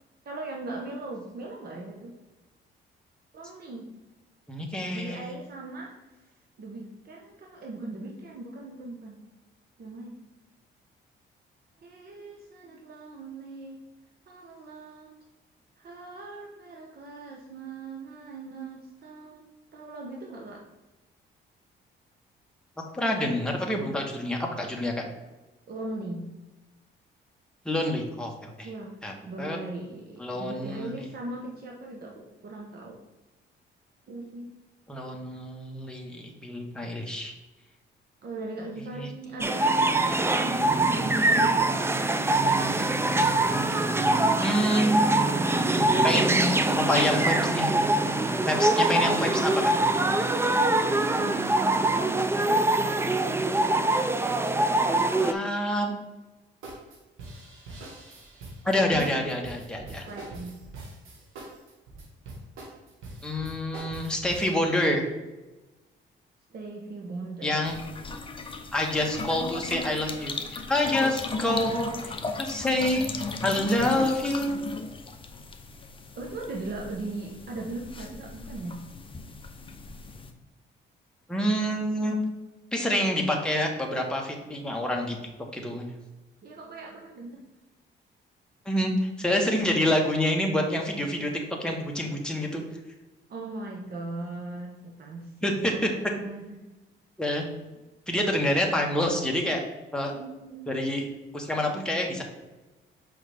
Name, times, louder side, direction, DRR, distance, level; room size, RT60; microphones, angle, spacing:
voice 1, 0.2-2.1 3.3-3.9 4.8-6.0 6.6-9.2 9.8-10.2 11.8-13.8 14.3-15.2 15.8-19.5 19.7-20.6 25.7-26.2 28.6-33.0 34.1-34.5 38.2-42.1 44.7-45.3 45.6-46.6 48.6-49.3 51.2-53.1 58.9-59.3 60.1-60.5 66.5-67.7 76.1-78.8 86.4-87.4 93.3-96.7 100.1-100.8, right 2 dB, 50° right, -1 dB, 1.1 m, -39 dB
voice 2, 4.5-5.2 22.9-25.0 27.6-28.7 29.0-29.6 30.2-30.9 34.9-37.3 39.0-39.1 44.4-45.0 46.0-46.5 46.9-47.7 48.5-49.7 55.2-56.0 58.6-60.0 63.2-65.1 67.4-67.7 68.7-73.1 73.4-74.7 81.3-82.2 82.7-85.2 85.5-85.9 88.6-91.3 91.6-92.6 95.4-95.7 97.2-97.5 98.1-99.6 99.9-100.1 100.7-101.1 101.3-102.2, left 1 dB, 5° left, 0 dB, 1.4 m, -27 dB
sound 1, 39.4-55.3, right 2 dB, 10° right, 0.4 m, -24 dB
sound 2, 56.6-64.6, right 2 dB, 85° right, 1.6 m, -43 dB
sound 3, 67.7-80.3, left 3 dB, 25° left, 0.8 m, -37 dB
6.2 x 5.0 x 3.5 m, 1.1 s
cardioid pair, 90°, 20 cm